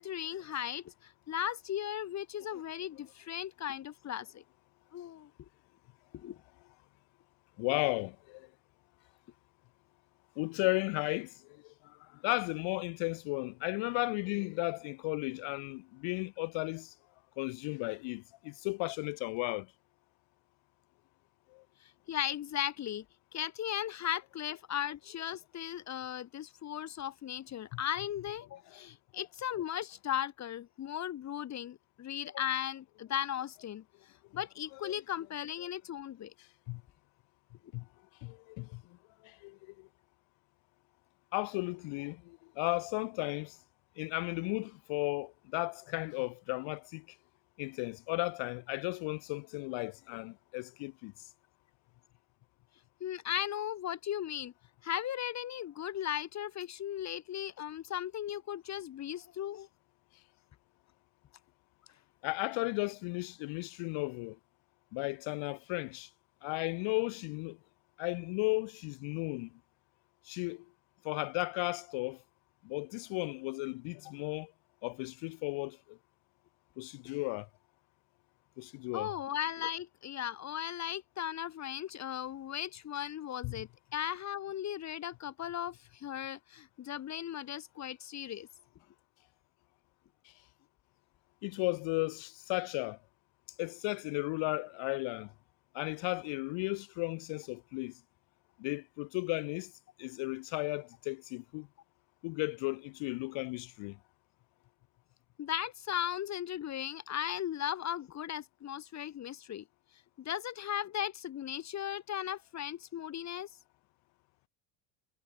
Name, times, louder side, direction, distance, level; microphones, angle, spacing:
voice 1, 0.0-4.4 4.9-5.3 6.1-6.4 22.1-23.1 23.3-33.8 34.3-36.3 53.0-54.5 54.8-59.7 78.9-88.5 105.4-109.6 110.2-113.5, left 11 dB, 35° left, 2.0 m, -37 dB
voice 2, 7.6-8.5 10.4-16.9 17.4-19.7 21.5-21.6 27.7-27.8 28.7-28.8 29.1-29.2 34.3-34.4 34.7-35.0 36.4-36.8 37.7-37.9 38.2-39.9 41.3-43.6 44.0-47.2 47.6-51.3 62.2-64.4 64.9-66.1 66.4-67.6 68.0-69.6 70.2-70.7 71.0-72.2 72.6-74.5 74.8-76.0 76.8-77.5 78.6-79.1 83.4-83.7 90.2-90.3 91.4-93.0 93.6-95.3 95.7-98.0 98.6-99.7 100.0-101.7 102.2-104.0, left 27 dB, 60° left, 7.6 m, -35 dB
supercardioid pair, 130°, 49 cm